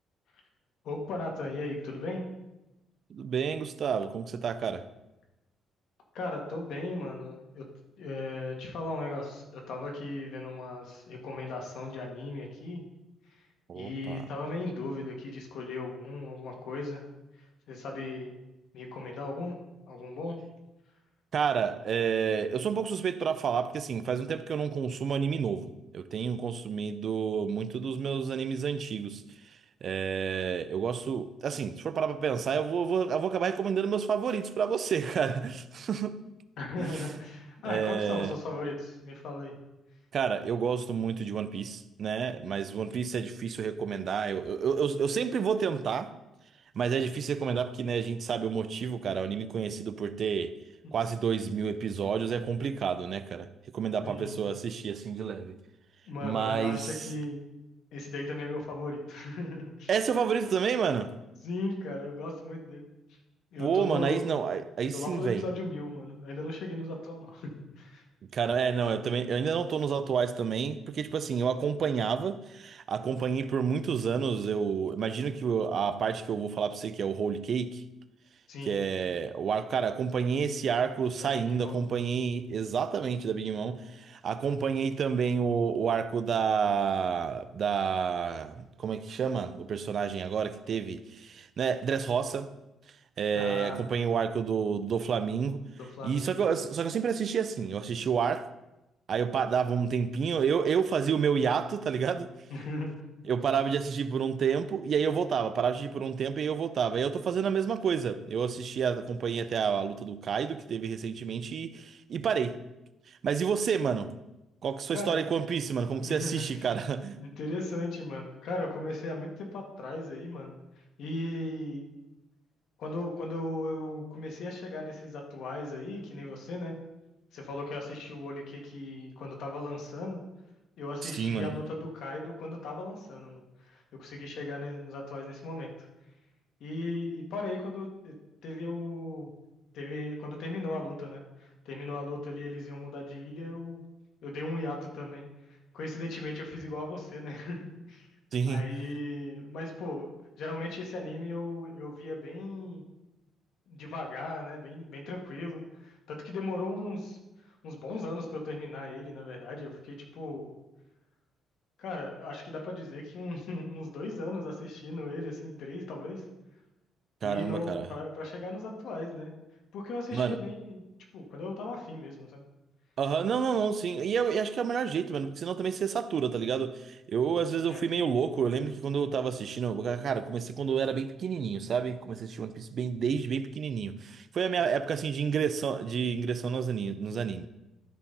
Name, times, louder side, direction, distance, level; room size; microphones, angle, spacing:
voice 1, 0.8-2.3 6.1-7.7 8.0-12.8 13.7-17.0 17.7-18.3 18.7-19.6 19.9-20.4 36.6-39.5 54.0-54.4 56.1-57.4 57.9-60.0 61.4-62.9 63.5-64.2 64.9-68.0 78.5-78.8 81.5-81.8 93.3-93.8 95.8-96.5 102.5-103.0 114.9-115.2 116.0-116.7 117.2-120.6 121.0-121.8 122.8-126.8 127.3-130.2 130.8-135.9 136.6-138.1 138.4-139.3 139.7-143.8 144.2-145.3 145.7-148.1 148.5-150.1 150.4-152.8 153.7-157.2 157.6-160.5 161.8-166.2 167.2-169.3 169.7-170.8 171.1-172.4 177.7-177.8 184.6-184.7, left 2 dB, 70° left, 2.0 m, -37 dB
voice 2, 3.1-4.9 13.7-14.2 21.3-29.2 29.8-36.2 36.8-37.0 37.6-38.3 40.1-46.1 46.8-50.5 50.9-53.5 53.7-55.6 56.2-57.1 59.9-61.1 63.6-65.4 68.3-77.8 78.6-92.5 93.2-95.6 96.0-98.5 99.1-102.3 103.2-112.6 113.1-114.1 114.6-117.2 131.0-131.5 148.3-148.7 167.2-167.9 170.1-170.4 173.0-187.5, right 6 dB, 50° right, 0.5 m, -29 dB
12.5 x 4.4 x 5.4 m
cardioid pair, 130°, 0 cm